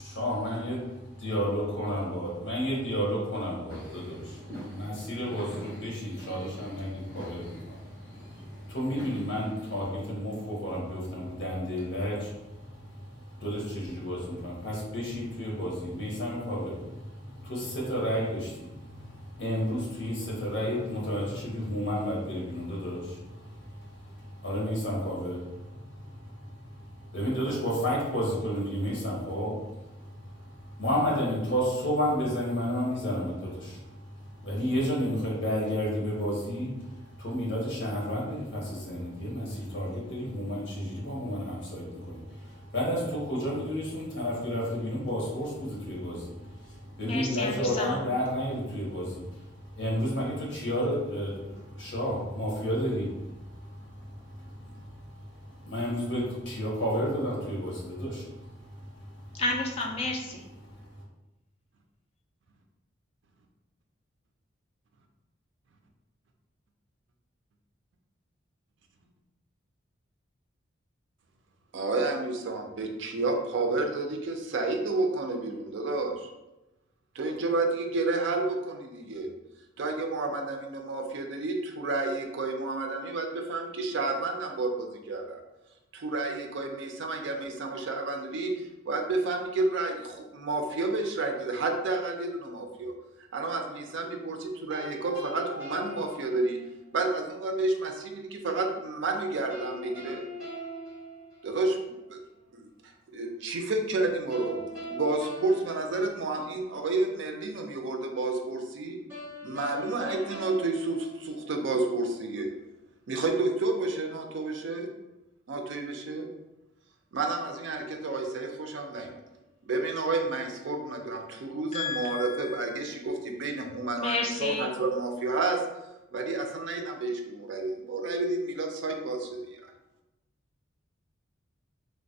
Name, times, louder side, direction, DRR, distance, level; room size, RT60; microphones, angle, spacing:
voice 1, 0.0-0.8 1.2-59.4 60.6-61.0, equal, 65° left, -4 dB, 1.0 m, -32 dB
sound 1, 3.7-9.9, equal, 45° left, 1.4 m, -46 dB
voice 2, 47.0-48.0 59.3-60.4 121.7-122.9 124.0-124.7, left 3 dB, 30° left, 0 dB, 0.4 m, -32 dB
voice 3, 71.7-76.3 77.1-79.3 79.8-85.4 85.9-88.5 88.9-92.9 93.3-96.6 96.9-100.2 101.4-102.2 102.5-102.7 103.1-109.0 109.4-112.5 113.1-114.9 115.5-116.3 117.1-119.2 119.7-125.6 126.1-129.6, right 3 dB, 65° right, 4 dB, 0.4 m, -30 dB
sound 2, 94.7-96.9 99.5-101.9 104.3-106.8 109.1-111.9, equal, 10° right, 1.1 m, -41 dB
3.1 x 2.1 x 2.6 m, 0.97 s
head